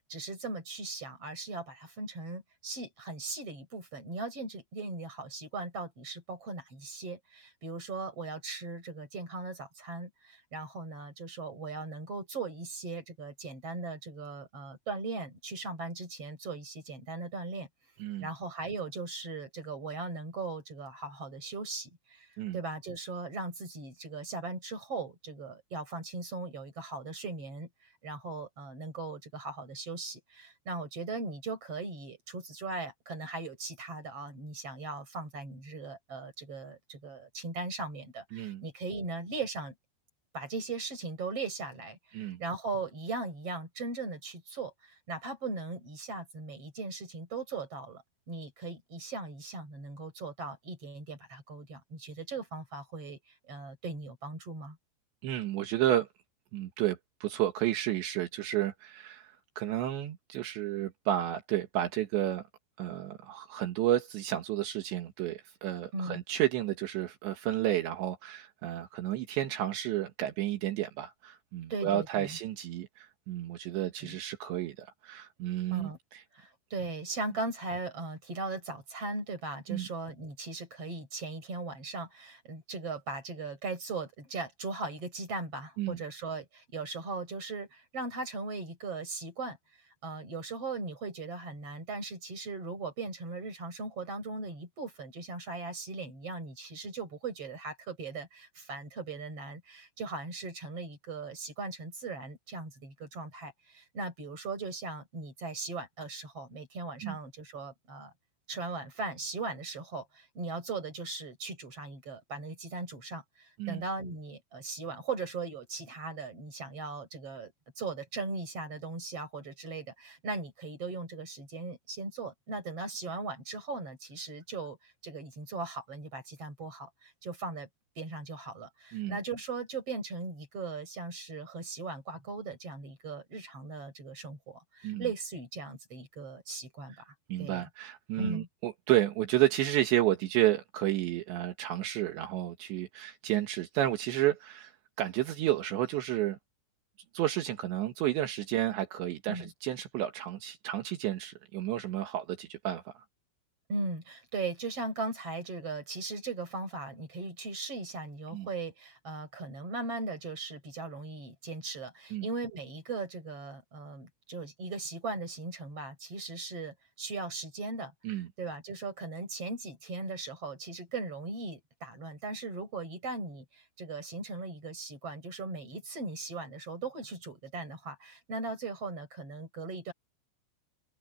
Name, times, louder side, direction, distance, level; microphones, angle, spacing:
voice 1, 0.1-17.7 18.2-27.7 28.0-39.7 40.3-53.2 53.5-54.8 65.9-66.2 71.7-72.4 74.0-74.2 75.7-76.0 76.3-89.6 90.0-108.1 108.5-127.7 128.0-137.1 137.4-137.6 138.2-138.5 149.3-149.5 153.7-179.9, right 3 dB, 30° right, 7.6 m, -39 dB
voice 2, 38.3-38.6 42.1-42.4 55.2-56.1 56.5-62.4 62.8-76.2 79.7-79.9 85.8-86.0 107.0-107.2 113.6-113.8 128.9-129.2 134.8-135.0 137.3-146.4 147.1-152.8 158.3-158.5 162.1-162.3 168.1-168.3, right 13 dB, 75° right, 3.8 m, -31 dB
omnidirectional pair, 5.2 m